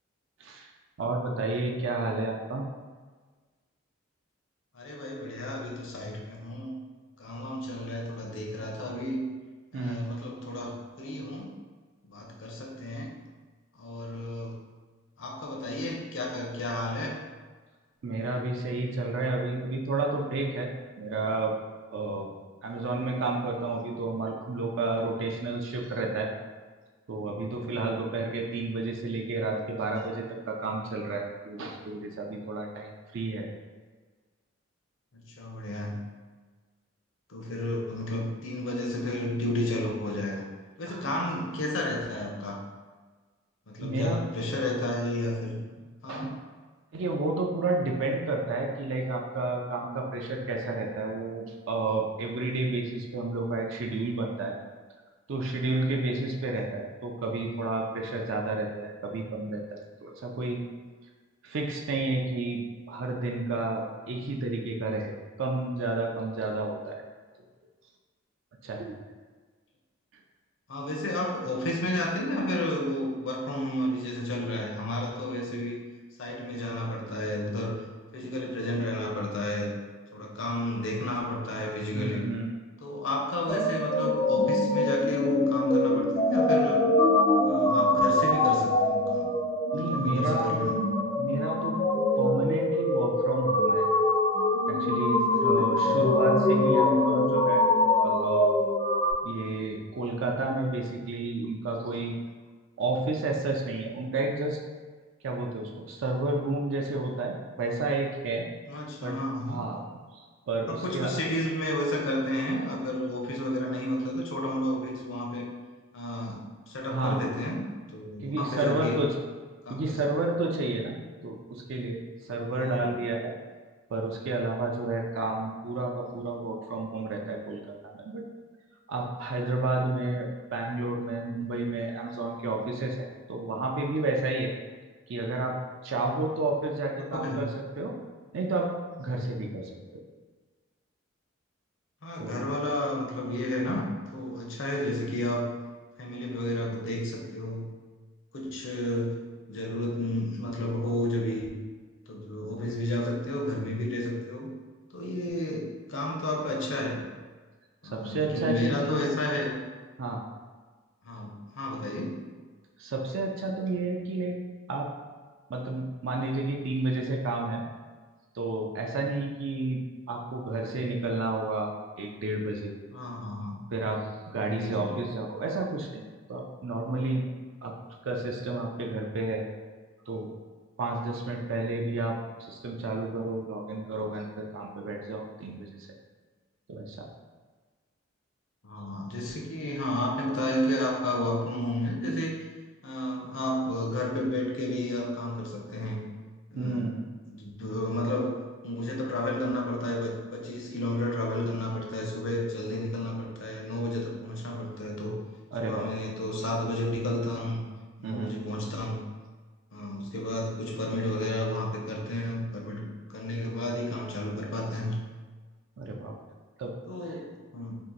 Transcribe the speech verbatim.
और बताइए क्या हाल है आपका। अरे भाई बढ़िया। अभी तो साइट पे हूँ। काम वाम चल रहा है, थोड़ा देख रहा था अभी। अ, हम्म। मतलब थोड़ा फ्री हूँ, बात कर सकते हैं। और अ, आपका बताइए क्या कर क्या हाल है। मेरा भी सही चल रहा है। अभी अभी थोड़ा तो ब्रेक है मेरा। अमेजोन में काम करता हूँ अभी, तो हमारे हम लोग का रोटेशनल शिफ्ट रहता है। तो अभी तो फिलहाल दोपहर के तीन बजे से लेके रात के बारह बजे तक का काम चल रहा है, तो उसकी वजह से अभी थोड़ा टाइम फ्री है। अच्छा, बढ़िया है। तो फिर मतलब तीन बजे से फिर ड्यूटी चालू हो जाएगा। वैसे काम कैसा रहता है आपका? मतलब मेरा, ज़्यादा प्रेशर रहता है या फिर? हाँ हाँ। देखिए वो तो पूरा डिपेंड करता है कि लाइक आपका काम का प्रेशर कैसा रहता है। वो एवरीडे बेसिस पे हम लोग का एक शेड्यूल बनता है, तो शेड्यूल के बेसिस पे रहता है। तो कभी थोड़ा प्रेशर ज़्यादा रहता है, कभी कम रहता है। तो ऐसा कोई फिक्स नहीं है कि हर दिन का एक ही तरीके का रहेगा। कम ज़्यादा कम ज़्यादा होता है। तो अच्छा है। हाँ, वैसे आप ऑफिस में जाते हैं या फिर वो वर्क फ्रॉम होम अभी जैसे चल रहा है? हमारा तो वैसे भी साइट में जाना पड़ता है, उधर फिजिकली प्रेजेंट रहना पड़ता है, थोड़ा काम देखना पड़ता है फिजिकली। हम्म हम्म। तो आपका वैसे मतलब ऑफिस में जाके वो काम करना पड़ता है या फिर अ, आप घर से भी कर सकते हैं वो काम? नहीं, मतलब इधर मेरा से कर लेना। मेरा तो परमानेंटली वर्क फ्रॉम होम है अरे एक्चुअली। शुरुआत से ही अमेजोन जो है, अ, ये कोलकाता में बेसिकली उनका कोई ऑफिस ऐसा सच नहीं है। उनका एक जस्ट क्या बोलते हैं उसको, सर्वर रूम जैसे होता है वैसा एक है। अच्छा, बट हाँ हाँ हाँ। हाँ, पर हाँ, कुछ उसके कुछ सिटीज में वैसा करते हैं, अगर ऑफिस वगैरह नहीं होता तो छोटा मोटा ऑफिस वहाँ पे सेटअप कर हाँ, देते हैं, तो क्योंकि वहाँ पे सर्वर जाके तो काम क्योंकि कर सकते सर्वर हैं। तो चाहिए ना, तो उसके लिए सर्वर हाँ डाल दिया है। पर उसके अलावा जो है काम पूरा का पूरा वर्क फ्रॉम होम रहता है कोलकाता में। बट आप हैदराबाद में, बैंगलोर में, मुंबई में अमेजोन के ऑफिसेस हैं, तो वहाँ पे भी वैसा ही है कि अगर आप चाहो तो ऑफिस जाके हाँ। काम कर सकते हो, नहीं तो आप घर से भी कर सकते हो। हाँ, तो घर वाला मतलब ये है ना, तो अच्छा है। जैसे कि आप फैमिली वगैरह को देख सकते हो, कुछ जरूरत मतलब हो जब भी, तो ऑफिस भी जा सकते हो, घर में भी रह सकते हो। तो ये काम तो आपका अच्छा है। हाँ, सबसे लेकिन अच्छा मेरा चीज, तो ऐसा है। हाँ, हाँ हाँ, बताइए। सबसे अच्छा तो ये है कि लाइक आप, मतलब मान लीजिए कि तीन बजे से काम है, तो ऐसा नहीं कि आपको घर से निकलना होगा एक डेढ़ बजे, हाँ हाँ हाँ। फिर आप गाड़ी से बिल्कुल। ऑफिस जाओ, ऐसा कुछ नहीं है। तो आप नॉर्मली, आपका सिस्टम आपके घर पे है, तो पाँच दस मिनट पहले भी आप सिस्टम चालू करो, लॉग इन करो एंड फिर काम पे बैठ जाओ तीन बजे से। तो ऐसा। हाँ, जैसे कि हाँ आपने बताया कि आपका वर्क फ्रॉम होम है, जैसे अ, आप घर पे बैठ के भी आप काम कर सकते हैं। अ, हम्म द- मतलब मुझे तो ट्रैवल करना पड़ता है, पच्चीस किलोमीटर ट्रैवल करना पड़ता है, सुबह जल्दी निकलना पड़ता है, नौ बजे तक पहुंचना पड़ता है। तो अरे सुबह बाप में तो सात बजे निकलता हूँ, रे। नौ हम्म बजे पहुंचता हूँ। हाँ, उसके बाद कुछ परमिट वगैरह वहाँ पे करते हैं, परमिट करने के बाद ही काम चालू कर पाते हैं। अरे बाप रे। तब तो हाँ।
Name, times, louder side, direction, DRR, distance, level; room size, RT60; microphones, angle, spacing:
voice 1, 1.0-2.6 9.7-10.1 18.0-20.7 21.0-21.5 21.9-22.3 22.6-26.3 27.1-33.5 40.9-41.3 43.8-44.2 46.1-46.3 46.9-54.6 55.3-60.6 61.4-65.1 65.4-67.0 68.6-69.0 78.2-78.3 81.9-82.5 89.7-90.6 91.2-91.8 92.2-93.9 94.7-97.7 98.0-98.5 99.2-102.1 102.8-104.6 105.2-108.4 109.0-109.2 109.5-109.8 110.1-111.1 116.9-117.3 118.2-119.1 119.7-121.0 121.2-123.3 123.9-127.6 127.9-128.2 128.9-134.5 135.1-135.6 135.8-137.5 137.8-137.9 138.3-140.0 142.2-142.5 157.8-159.2 160.0-160.3 162.8-164.4 164.7-164.9 165.5-167.6 168.3-169.8 170.1-172.7 173.7-176.0 176.3-177.2 177.6-177.7 178.0-179.4 180.1-180.3 180.8-185.7 186.7-187.1 196.6-197.0 205.5-205.9 208.0-208.4 215.8-216.2 216.6-216.7 217.1-217.2, right 2 dB, 70° right, 1 dB, 0.4 m, -31 dB
voice 2, 4.7-6.7 7.2-9.2 9.7-11.5 12.1-13.1 13.8-14.6 15.2-17.2 35.1-36.0 37.3-40.4 40.8-42.6 43.7-45.6 46.0-46.3 70.7-75.8 76.2-77.8 78.1-79.7 80.1-82.2 82.8-86.9 87.4-89.3 89.9-90.8 95.3-96.0 108.7-109.6 110.7-115.4 115.9-116.4 116.7-117.6 117.9-119.1 119.7-120.0 122.5-123.0 137.1-137.5 142.0-145.5 146.0-147.7 148.3-149.2 149.5-151.5 152.1-154.5 154.9-157.0 157.8-159.5 161.0-162.1 172.9-173.6 174.5-175.0 188.6-192.4 192.8-196.0 196.5-196.9 197.3-198.3 198.6-205.1 205.6-207.6 208.0-209.0 209.7-215.0 216.9-217.7, left 1 dB, 70° left, 0 dB, 0.6 m, -32 dB
sound 1, 83.5-99.1, left 2 dB, 25° left, 0.4 m, -24 dB
2.8 x 2.5 x 3.9 m, 1.4 s
head